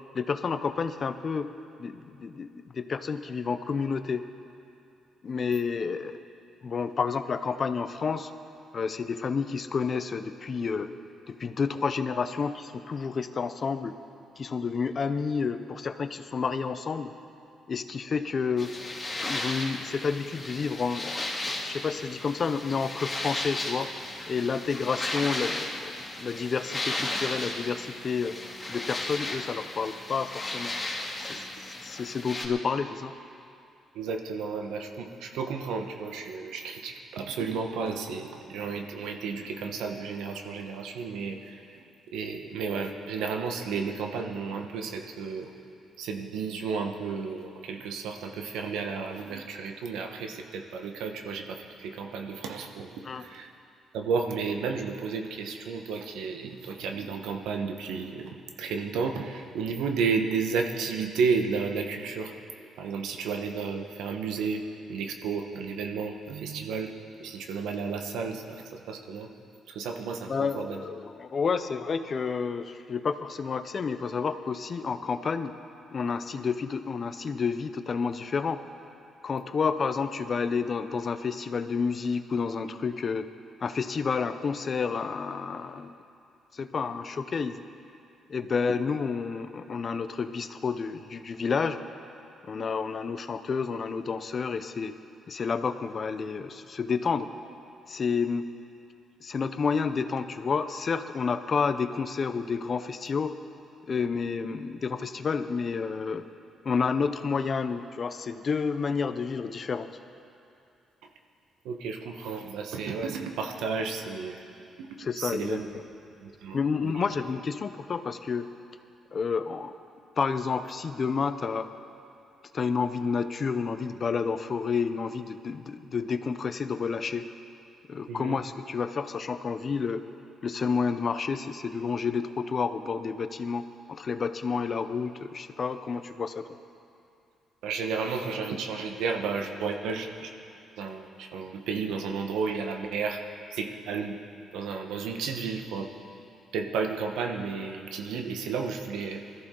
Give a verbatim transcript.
Les personnes en campagne, c'est un peu des, des, des personnes qui vivent en communauté. Mais bon, par exemple, la campagne en France, euh, c'est des familles qui se connaissent depuis, euh, depuis deux, trois générations, qui sont toujours restées ensemble, qui sont devenus amis, euh, pour certains qui se sont mariés ensemble. Et ce qui fait qu'ils ont eu cette habitude de vivre en... Je sais pas si ça se dit comme ça, mais entre Français, tu vois. Et l'intégration, la, la diversité culturelle, la diversité de personnes, eux, ça leur parle pas forcément. C'est, c'est dont tu veux parler, c'est ça? Exactement, bah, je, je peux comprendre, tu vois, je, je critique absolument pas, c'est, les gens ont été éduqués comme ça de génération en génération, mais, et, mais ouais, généralement, les, les campagnes ont un peu cette, cette vision un peu... en quelque sorte un peu fermé à, la, à l'ouverture et tout, mais après c'est peut-être pas le cas, tu vois, j'ai pas fait toutes les campagnes de France pour mmh. savoir, mais même je me posais une question, toi qui, est, toi qui habites en campagne depuis très longtemps, au niveau des, des activités et de la, de la culture, par exemple si tu vas aller faire un musée, une expo, un événement, un festival, si tu veux même aller à la salle, ça, ça se passe comment? Parce que ça pour moi c'est un peu important. Ouais, c'est vrai que je n'ai pas forcément accès, mais il faut savoir qu'aussi en campagne, on a un style de vie, on a un style de vie totalement différent. Quand toi, par exemple, tu vas aller dans, dans un festival de musique ou dans un truc, euh, un festival, un concert, un, je sais pas, un showcase, et ben nous, on, on a notre bistrot de, du, du village, on a, on a nos chanteuses, on a nos danseurs, et c'est, et c'est là-bas qu'on va aller se, se détendre. C'est, c'est notre moyen de détendre, tu vois. Certes, on n'a pas des concerts ou des grands festivals, mais des grands festivals, mais euh, on a un autre moyen, nous, tu vois, c'est deux manières de vivre différentes. Ok, je comprends. Bah, c'est, ouais, c'est le partage, c'est, c'est ça. C'est les mêmes. Mais moi, j'avais une question pour toi parce que, euh, par exemple, si demain tu as une envie de nature, une envie de balade en forêt, une envie de, de, de, de décompresser, de relâcher, euh, mmh. comment est-ce que tu vas faire, sachant qu'en ville, le seul moyen de marcher, c'est, c'est de longer les trottoirs au bord des bâtiments, entre les bâtiments et la route. Je sais pas, comment tu vois ça, toi? Bah, généralement, quand j'ai envie de changer d'air, bah, je pourrais pas, je, je, dans, je sais pas, dans un pays, dans un endroit où il y a la mer, c'est dans, un, dans une petite ville, quoi. Peut-être pas une campagne, mais une petite ville, et c'est là où je voulais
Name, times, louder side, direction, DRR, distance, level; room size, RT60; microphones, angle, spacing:
voice 1, 0.1-1.5 1.8-4.2 5.2-6.2 6.6-8.3 8.7-10.9 11.3-13.9 14.4-17.1 17.7-18.7 19.2-21.2 21.6-23.9 24.3-28.4 28.7-30.7 31.2-33.1 53.0-53.2 70.3-75.5 75.9-78.6 79.2-83.3 83.6-85.9 86.5-87.6 88.3-91.8 92.4-95.0 95.3-97.3 97.9-98.5 99.2-103.4 103.8-106.3 106.6-109.9 115.0-115.6 116.5-118.5 119.1-119.7 120.2-121.7 122.5-127.3 127.9-130.0 130.4-133.6 133.9-136.5, left 5 dB, 45° left, 10 dB, 0.7 m, -30 dB
sound 1, 18.6-32.5, left 2 dB, 15° left, 2.7 m, -35 dB
voice 2, 33.9-41.6 42.1-45.5 46.0-53.5 53.9-62.3 62.8-64.6 64.9-69.3 69.7-70.8 111.6-114.4 114.8-114.9 115.2-115.7 116.2-117.1 128.1-128.4 137.6-140.3 140.8-143.2 143.5-144.2 144.5-145.9 146.5-149.2, right 5 dB, 85° right, 4 dB, 1.2 m, -32 dB
20.5 x 14.0 x 3.9 m, 2.6 s
cardioid pair, 90°, 0 cm